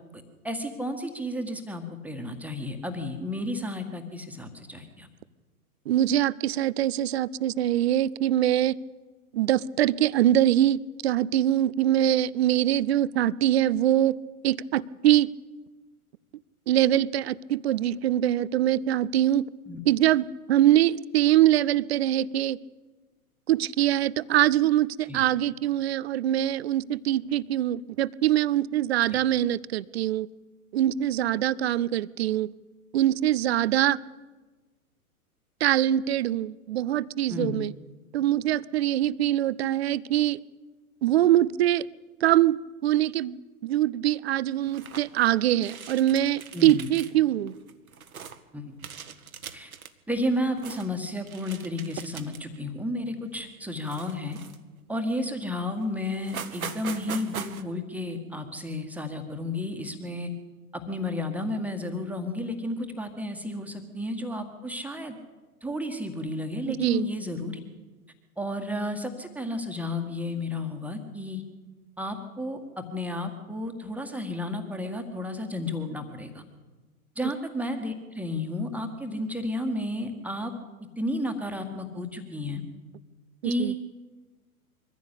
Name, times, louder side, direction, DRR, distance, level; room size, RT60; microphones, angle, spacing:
voice 1, 0.1-5.1 19.7-19.8 25.1-25.2 29.1-29.2 37.3-37.6 46.5-46.9 48.5-48.7 49.5-49.7 50.1-54.4 54.9-60.3 60.7-65.2 65.6-67.6 68.4-71.4 72.0-76.4 77.1-80.5 81.0-82.6 83.4-83.8, left 1 dB, 5° right, 4 dB, 1.7 m, -32 dB
voice 2, 5.9-8.8 9.3-14.2 14.4-15.3 16.7-19.5 19.8-22.6 23.5-30.3 30.7-32.5 32.9-34.0 35.6-37.7 38.1-40.4 41.0-41.9 42.2-47.6 66.7-67.0 83.4-83.7, right 12 dB, 45° right, 21 dB, 0.6 m, -23 dB
sound 1, 44.6-45.3 45.6-47.1 47.5-48.4 48.8-49.9 50.3-50.9 51.3-52.6 53.0-53.2 53.8-54.8 55.4-55.5 55.8-55.9 56.2-57.6, right 7 dB, 70° right, 1.4 m, -41 dB
23.0 x 15.0 x 8.3 m, 1.3 s
figure-of-eight pair, 100°, 44 cm